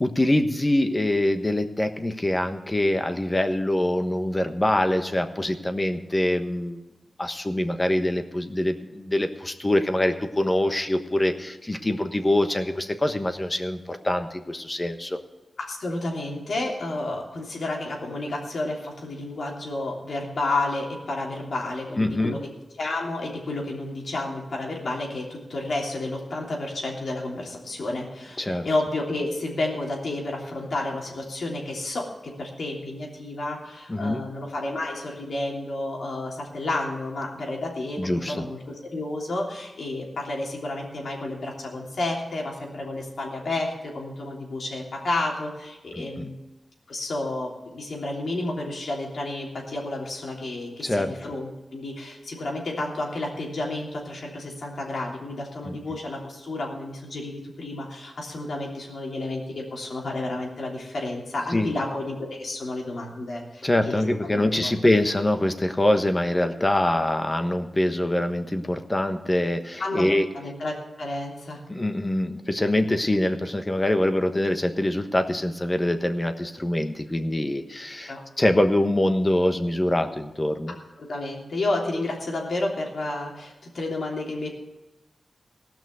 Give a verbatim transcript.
Utilizzi, ehm, delle tecniche anche a livello non verbale, cioè appositamente, mhmm, assumi magari delle pos delle delle posture che magari tu conosci, oppure il timbro di voce, anche queste cose immagino siano importanti in questo senso. Assolutamente, uhm, considera che la comunicazione è fatto di linguaggio verbale e paraverbale, quindi di quello che Mh-mh. diciamo e di quello che non diciamo, il paraverbale che è tutto il resto, dell'ottanta per cento della conversazione. È Certo. ovvio che se vengo da te per affrontare una situazione che so che per te è impegnativa, uhm, Mh-mh. non lo farei mai sorridendo, uhm, saltellando, ma verrei da te con un tono Giusto. molto serioso e parlerei sicuramente mai con le braccia conserte, ma sempre con le spalle aperte, con un tono di voce pacato. Mh-mh. Ehm, questo mi sembra il minimo per riuscire ad entrare in empatia con la persona che che si ha di Certo. fronte. Quindi sicuramente tanto anche l'atteggiamento a trecentosessanta gradi, quindi dal tono di Mh-mh. voce alla postura, come mi suggerivi tu prima, assolutamente sono degli elementi che possono fare veramente la differenza, al di là Sì. poi di quelle che sono le domande Certo, che si anche perché non ci si pongono. pensa, no, a queste cose, ma in realtà hanno un peso veramente importante Fanno e assolutamente la differenza. Mh-mh, specialmente sì, nelle persone che magari vorrebbero ottenere certi risultati senza avere determinati strumenti, quindi c c'è proprio un mondo smisurato intorno. Assolutamente. Io ti ringrazio davvero per tutte le domande che mi hai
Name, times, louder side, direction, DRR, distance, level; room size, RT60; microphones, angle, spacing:
voice 1, 0.0-6.8 7.2-15.2 22.0-22.4 28.4-28.7 33.9-34.2 38.0-38.5 46.0-46.3 50.8-51.1 55.7-55.8 61.5-61.7 63.6-70.3 71.7-80.8, left 1 dB, 25° left, 7 dB, 1.2 m, -24 dB
voice 2, 15.6-22.5 22.8-46.3 46.9-64.7 69.8-70.1 70.3-71.6 78.1-78.2 81.0-84.5, left 2 dB, 70° left, -1 dB, 3.2 m, -31 dB
17.5 x 6.1 x 7.7 m, 1.0 s
cardioid pair, 60°, 0 cm